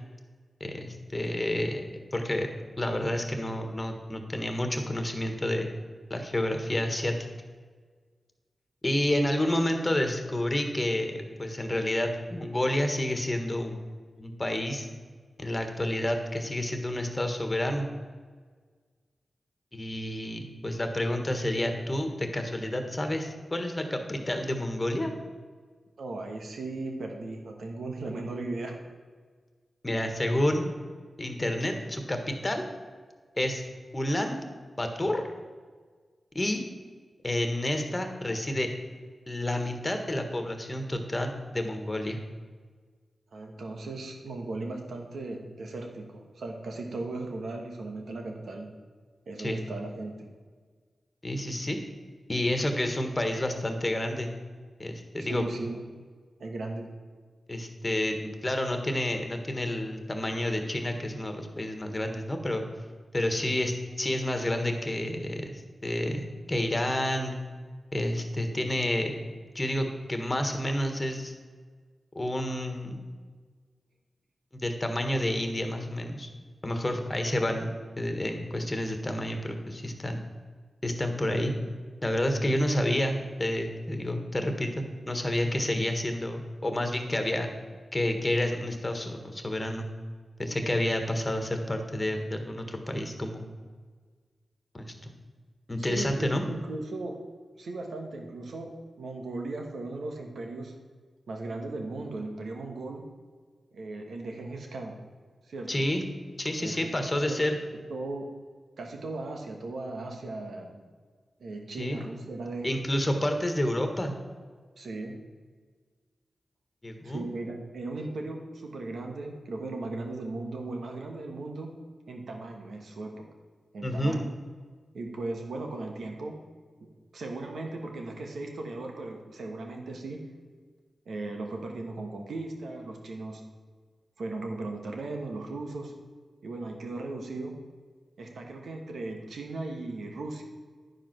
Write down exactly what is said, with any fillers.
este, porque la verdad es que no, no, no tenía mucho conocimiento de la geografía asiática. Y en algún momento descubrí que, pues en realidad, Mongolia sigue siendo un, un país en la actualidad que sigue siendo un estado soberano. Y pues la pregunta sería, ¿tú de casualidad sabes cuál es la capital de Mongolia? No, ahí sí perdí, no tengo ni la menor idea. Mira, según internet, su capital es Ulan Bator y en esta reside la mitad de la población total de Mongolia. Ah, entonces Mongolia es bastante desértico, o sea, casi todo es rural y solamente la capital es donde está Sí, la gente. sí, sí, sí. Y eso que es un país bastante grande. Este, Sí, digo, sí, es grande. este, claro, no tiene, no tiene el tamaño de China, que es uno de los países más grandes, ¿no? Pero, pero sí es, sí es más grande que, este, que Irán. Este, tiene, yo digo que más o menos es un del tamaño de India, más o menos. A lo mejor ahí se van eh, en cuestiones de tamaño, pero pues sí están, están por ahí. La verdad es que yo no sabía, te, te digo, te repito, no sabía que seguía siendo, o más bien que había, que, que era un estado so- soberano. Pensé que había pasado a ser parte de, de algún otro país como esto. Sí, Interesante, ¿no? incluso, sí, bastante, incluso Mongolia fue uno de los imperios más grandes del mundo, el imperio mongol, eh, el de Genghis Khan, ¿cierto? Sí, sí, sí, sí, Ese pasó de se ser, conquistó casi toda Asia, toda Asia, eh, China, sí, Rusia, era de él. incluso partes de Europa Sí, sí, llegó. era, era un imperio súper grande, creo que de los más grandes del mundo, o el más grande del mundo en tamaño, en su época, en Ujú. tamaño. Y pues bueno, con el tiempo, seguramente, porque no es que sea historiador, pero seguramente sí, eh, lo fue perdiendo con conquista, los chinos fueron recuperando terreno, los rusos, y bueno, ahí quedó reducido. Está creo que entre China y Rusia.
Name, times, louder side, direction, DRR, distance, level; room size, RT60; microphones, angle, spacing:
voice 1, 0.6-1.8 2.1-2.5 2.8-5.7 6.1-7.1 8.8-13.8 14.2-14.9 15.4-17.9 19.7-25.1 29.8-30.7 31.2-32.7 33.4-33.6 33.9-34.4 34.8-35.2 36.3-36.6 37.2-38.7 39.3-42.2 49.4-49.6 51.2-51.8 52.3-54.3 54.8-55.4 57.5-62.6 63.1-67.4 67.9-69.2 69.5-71.3 72.1-73.0 74.5-76.3 76.6-80.2 80.8-81.5 82.0-87.5 87.9-89.9 90.4-93.5 94.7-95.1 95.7-96.4 105.7-106.0 106.4-107.5 111.8-112.0 112.6-114.2 116.8-117.2 123.8-124.1, left 1 dB, 25° left, 5 dB, 1.5 m, -29 dB
voice 2, 26.0-28.8 43.3-48.7 49.3-50.3 55.2-55.8 56.4-56.9 95.8-97.2 97.6-98.7 99.0-100.7 101.3-103.0 103.7-104.9 105.5-105.8 106.6-106.9 107.9-108.3 108.8-110.8 111.4-112.8 114.8-115.2 117.0-121.7 122.1-123.2 123.7-124.4 124.9-126.3 127.1-130.2 131.1-133.4 134.2-135.9 136.4-137.5 138.2-140.4, right 2 dB, 80° right, 2 dB, 1.3 m, -37 dB
10.5 x 5.0 x 6.0 m, 1.5 s
cardioid pair, 50°, 0 cm